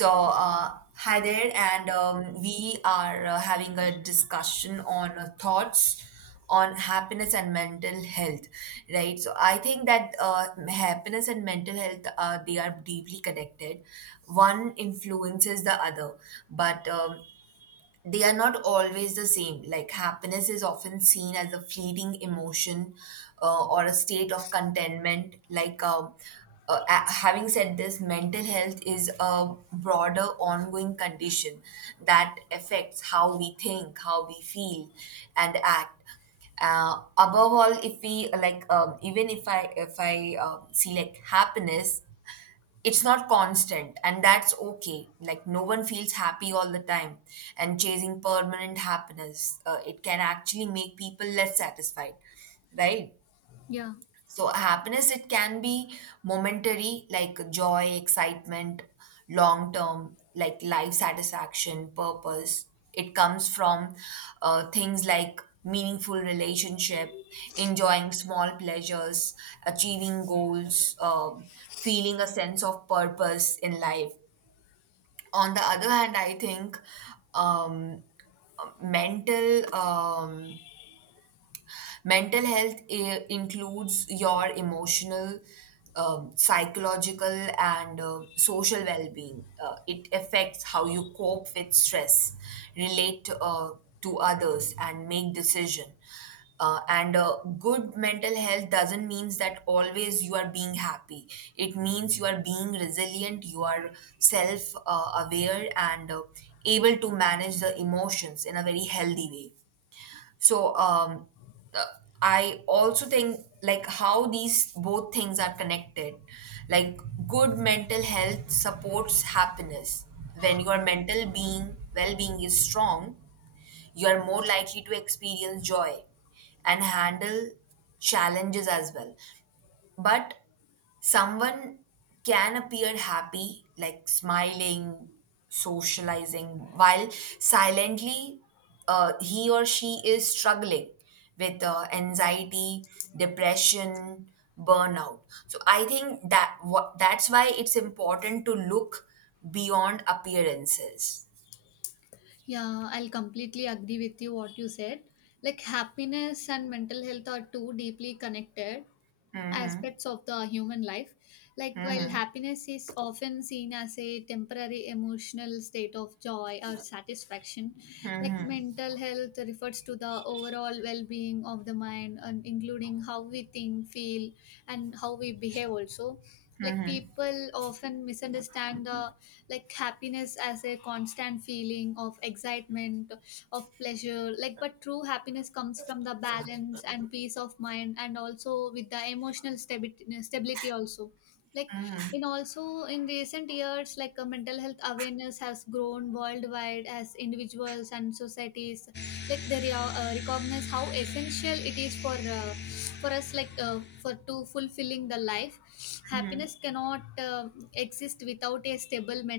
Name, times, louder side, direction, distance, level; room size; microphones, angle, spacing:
voice 1, 0.0-17.3 18.0-36.2 36.6-42.0 42.3-42.5 42.8-52.5 52.7-53.1 54.4-58.8 59.3-62.6 62.9-74.1 75.3-78.0 78.6-80.6 81.7-85.7 85.9-93.8 94.0-109.5 109.9-111.3 111.7-123.2 123.7-126.0 126.4-127.5 128.0-129.3 130.0-130.4 131.0-131.8 132.2-135.1 135.5-138.4 138.9-140.9 141.4-142.8 143.1-144.3 144.6-149.0 149.4-151.2 159.3-159.8 161.8-162.2 168.0-168.5 170.3-170.5 176.6-177.0 178.9-179.0 185.8-185.9 186.3-186.5 190.6-190.7 191.7-192.1 195.0-195.1 206.0-206.4, right 9 dB, 60° right, 0.7 m, -28 dB
voice 2, 53.7-54.0 66.9-67.7 71.7-71.9 80.4-81.0 83.9-84.0 88.3-88.6 120.4-120.6 125.6-125.7 143.1-143.2 152.5-155.0 155.4-158.8 159.5-176.4 176.6-191.1 191.5-209.3, left 15 dB, 80° left, 0.5 m, -35 dB
sound 1, 198.9-204.0, left 7 dB, 25° left, 0.7 m, -39 dB
20.5 x 8.5 x 2.3 m
supercardioid pair, 75°, 39 cm